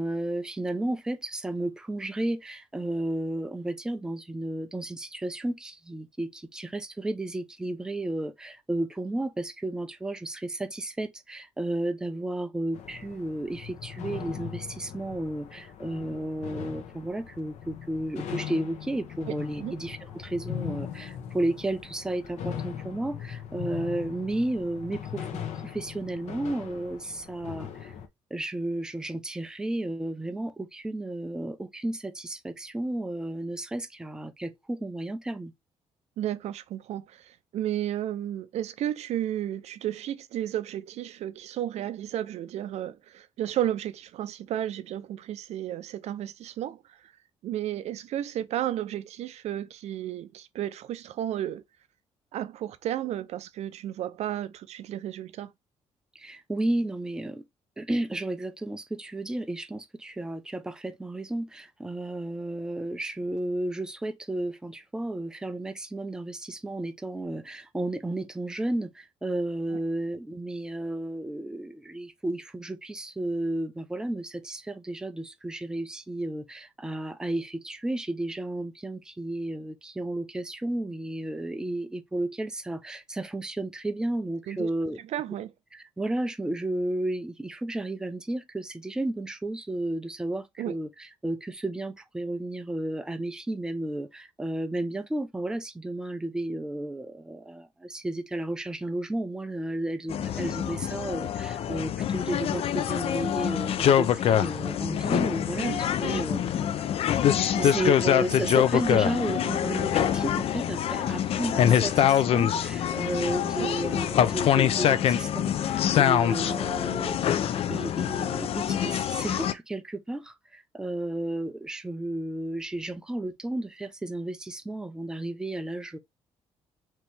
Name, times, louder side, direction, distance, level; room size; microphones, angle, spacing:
voice 1, 0.0-27.9 28.3-35.5 56.1-57.4 57.8-85.0 85.7-106.4 107.4-117.4 117.7-126.0, right 1 dB, 5° right, 0.5 m, -33 dB
sound 1, 12.7-28.1, left 8 dB, 75° left, 1.0 m, -39 dB
voice 2, 19.3-19.8 36.2-47.1 47.4-51.6 52.3-55.5 84.5-84.7 85.1-85.5 90.6-90.8 105.6-106.5 107.4-107.8 108.3-108.5 113.6-113.7, right 11 dB, 70° right, 0.5 m, -33 dB
sound 2, 100.1-119.5, left 10 dB, 55° left, 0.4 m, -25 dB
4.3 x 3.0 x 3.3 m
cardioid pair, 145°, 12 cm